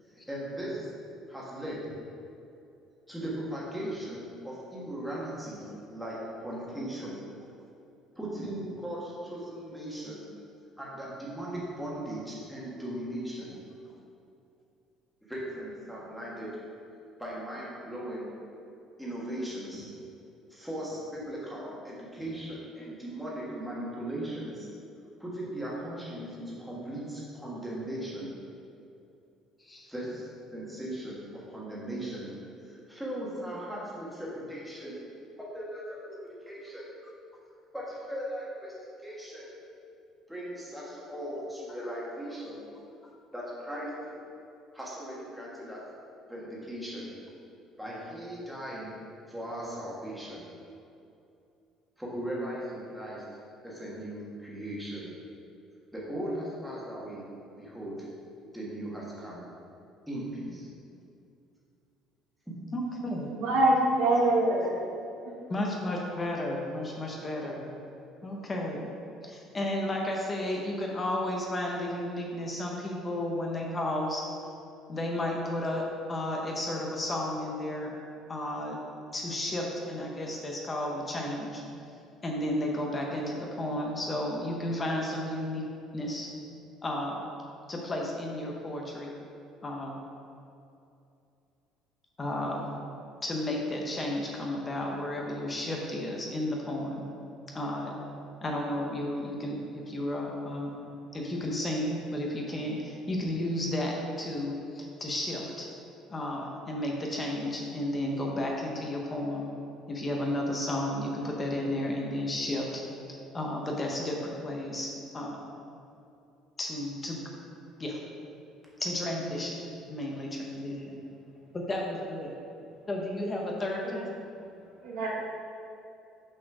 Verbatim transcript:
And this has led to the propagation of immorality like fornication, putting God's chosen nation under demonic bondage and domination. Victims are blinded by mind-blowing innovations, false biblical education, and demonic manipulations, putting their conscience into complete condemnation. This sensation of condemnation fills our hearts with trepidation of the latter communication, but further investigation brings us all to realization that Christ has already granted us vindication by he dying for our salvation. For whoever is in Christ is a new creation. The old has passed away, behold, the new has come. In peace. Okay. Much better. Much, much better. Much, much better. Okay. And like I said, you can always find the uniqueness. Some people, when they pause, they might put a, a excerpt of a song in there uh, to shift, and I guess that's called the change. And then they go back into the poem. So you can find some uniqueness uh, to place in your poetry uh, uh, to make that change come about wherever your shift is in the poem. Uh, I don't know if you you can if you're uh, uh, if you can sing, but if you can't, you can use that to to shift uh, and make the change, and then go back into your poem. If you have another song, you can put that in there and then shift. Uh, but that's different ways uh, to to yeah to transition, mainly transition. But that was good. So, do you have a third piece? No.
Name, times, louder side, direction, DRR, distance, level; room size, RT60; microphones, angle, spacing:
voice 1, 0.3-0.9 1.3-1.9 3.1-7.2 8.1-10.3 10.8-13.5 15.3-16.5 17.2-18.3 19.0-19.9 20.5-24.7 25.2-28.3 29.8-32.3 32.6-35.0 35.4-36.9 37.7-38.7 39.0-39.6 40.3-42.6 43.3-44.2 44.7-45.8 46.3-47.1 47.8-48.9 49.3-50.5 52.0-53.2 53.6-55.1 55.9-57.3 57.6-58.0 58.5-59.4 60.1-60.7 124.4-124.5, right 1 dB, ahead, -7 dB, 1.4 m, -38 dB
voice 2, 62.7-63.3 65.5-67.7 68.2-68.9 69.2-74.2 74.9-77.9 78.3-78.8 79.1-81.6 82.2-85.7 85.9-86.3 86.8-87.2 87.7-89.1 89.6-90.0 92.2-92.7 93.2-97.1 97.5-97.9 98.4-100.7 101.1-105.7 106.1-109.5 109.9-112.7 113.3-115.4 116.6-117.3 117.8-118.0 118.8-119.6 119.9-121.0 121.5-122.3 122.9-124.1, left 1 dB, 15° left, -1 dB, 0.7 m, -33 dB
voice 3, 63.3-64.7 123.8-124.0 124.8-125.1, right 1 dB, 85° right, -3 dB, 1.4 m, -24 dB
6.1 x 4.2 x 5.9 m, 2.6 s
cardioid pair, 170°, 0 cm